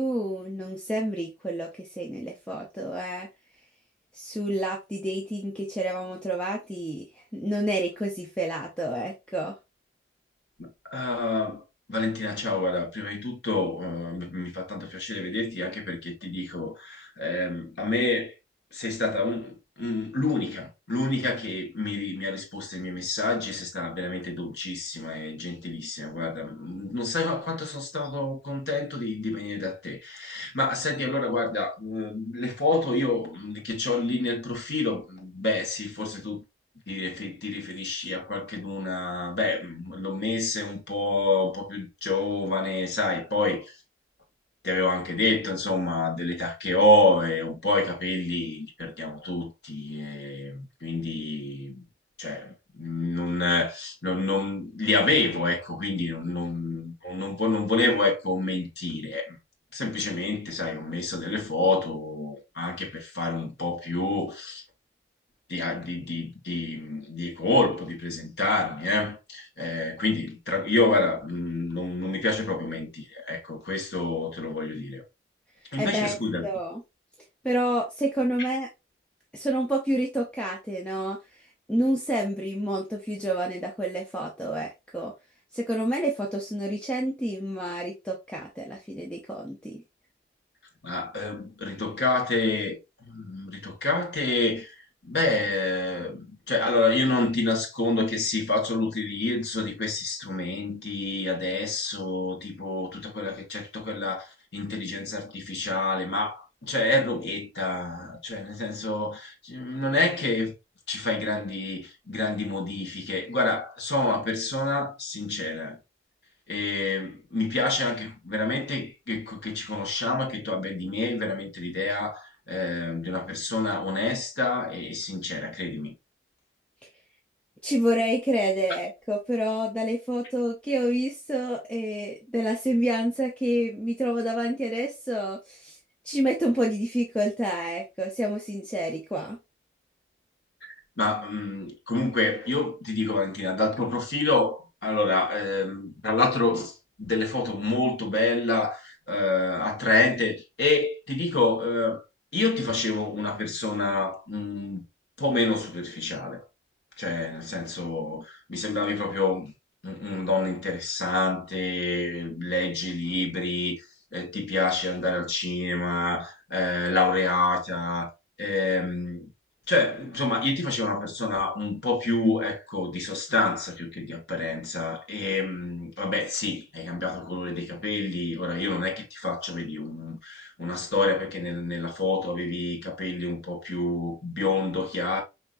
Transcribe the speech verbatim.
Tu non sembri quello che sei nelle foto, eh. Sull'app di dating che ci eravamo trovati non eri così felato, ecco. Ah, Valentina, ciao, guarda, prima di tutto eh, mi mi fa tanto piacere vederti anche perché ti dico, ehm, a me sei stata un- un- l'unica, l'unica che mi, mi ha risposto ai miei messaggi e sei stata veramente dolcissima e gentilissima, guarda, mm, non sai qua- quanto sono stato contento di, di venire da te. Ma senti, allora guarda, eh, le foto io mm, che ho lì nel profilo, beh sì, forse tu ti, rifer- ti riferisci a qualcheduna, beh, mm, l'ho messa un po', un po' più giovane, sai, poi ti avevo anche detto, insomma, dell'età che ho e un po' i capelli li perdiamo tutti, e quindi, cioè, non, non- non- li avevo, ecco, quindi non, non- non vo- non volevo, ecco, mentire. Semplicemente, sai, ho messo delle foto anche per fare un po' più di, di- di- di- di colpo, di presentarmi, eh. Eh, quindi tra- io, guarda, mh, non, non mi piace proprio mentire, ecco, questo te lo voglio dire. È Invece, scusami, bello, però secondo me sono un po' più ritoccate, no? Non sembri molto più giovane da quelle foto, ecco. Secondo me le foto sono recenti ma ritoccate alla fine dei conti. ma eh, ritoccate, mh, ritoccate, beh, cioè, allora io non ti nascondo che sì, faccio l'utilizzo di questi strumenti adesso, tipo tutta quella che c'è, tutta quella intelligenza artificiale, ma cioè, è robetta, cioè, nel senso, non è che ci fai grandi, grandi modifiche. Guarda, sono una persona sincera. E mi piace anche veramente che, che ci conosciamo e che tu abbia di me veramente l'idea eh, di una persona onesta e sincera, credimi. Ci vorrei credere, ecco, però dalle foto che ho visto e della sembianza che mi trovo davanti adesso ci metto un po' di difficoltà, ecco, siamo sinceri qua. Ma mh, comunque io ti dico Valentina, dal tuo profilo, allora, ehm, tra l'altro delle foto molto bella, eh, attraente e ti dico, eh, io ti facevo una persona un po' meno superficiale, cioè nel senso mi sembravi proprio un- una donna interessante, leggi libri, eh, ti piace andare al cinema, eh, laureata. ehm, cioè, insomma, io ti facevo una persona un po' più, ecco, di sostanza più che di apparenza. E, mh, vabbè, sì, hai cambiato il colore dei capelli. Ora, io non è che ti faccio, vedi, un- una storia perché nel- nella foto avevi i capelli un po' più biondo chiaro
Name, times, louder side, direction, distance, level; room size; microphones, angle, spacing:
voice 1, 0.0-3.3 4.1-9.6 75.8-76.2 76.4-76.8 77.4-78.7 79.3-81.2 81.7-85.1 85.5-89.8 127.6-135.8 136.0-139.4, right 1 dB, 5° left, 0.7 m, -28 dB
voice 2, 10.6-11.6 11.9-18.3 18.7-36.4 36.9-43.7 44.6-51.8 52.2-59.4 59.7-64.6 65.5-75.0 75.7-76.5 90.8-94.7 95.0-104.3 104.5-110.5 110.9-115.8 116.5-125.9 141.0-152.0 152.3-154.8 155.2-156.4 157.0-159.5 159.8-163.8 164.1-168.1 168.4-169.3 169.7-185.2, left 3 dB, 75° left, 1.6 m, -28 dB
5.7 x 3.0 x 2.6 m
head